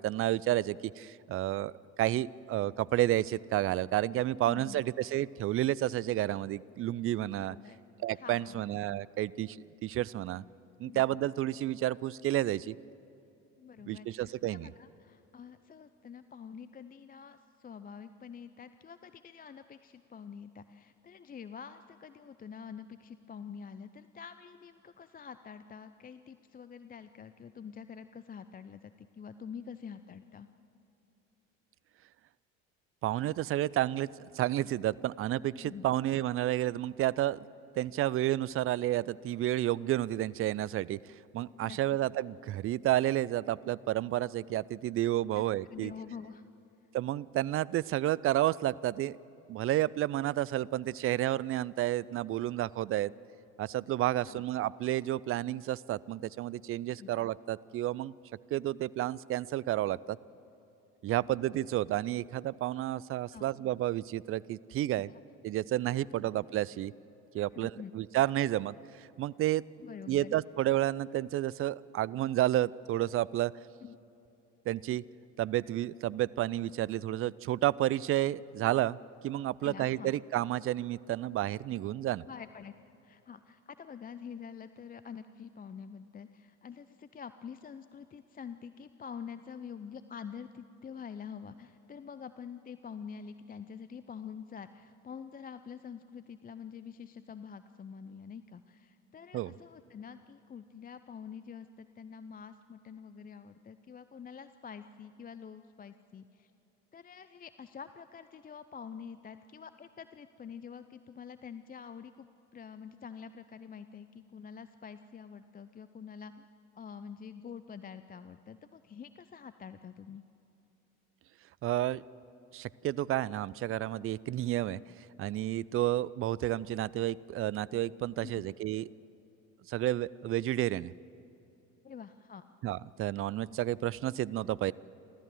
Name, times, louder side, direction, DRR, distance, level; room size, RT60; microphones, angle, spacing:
voice 1, 0.0-1.7 2.0-7.6 8.0-10.4 10.8-12.7 13.9-14.7 33.0-34.1 34.3-37.4 37.8-41.0 41.3-45.9 46.9-49.2 49.5-53.1 53.6-58.1 58.5-60.2 61.0-65.1 65.4-66.9 67.3-69.6 70.1-73.5 74.7-75.0 75.4-79.0 79.2-82.3 99.3-99.5 121.6-122.0 122.5-124.8 125.2-128.9 129.7-130.9 132.6-134.7, right 14 dB, 35° right, 21 dB, 0.4 m, -31 dB
voice 2, 4.4-4.8 7.4-7.8 8.1-8.6 10.8-11.1 13.6-30.5 35.5-35.9 41.6-41.8 45.3-46.5 54.2-54.4 56.9-57.1 61.1-61.2 63.3-63.5 65.1-65.2 66.0-66.3 67.5-67.9 69.8-70.4 73.8-74.0 79.6-80.1 82.3-106.5 106.9-112.3 112.5-116.5 116.7-120.2 124.4-124.5 128.2-128.4 131.8-132.5, left 7 dB, 20° left, 12 dB, 0.6 m, -47 dB
28.5 x 13.5 x 7.7 m, 2.9 s
hypercardioid pair, 65°, 42 cm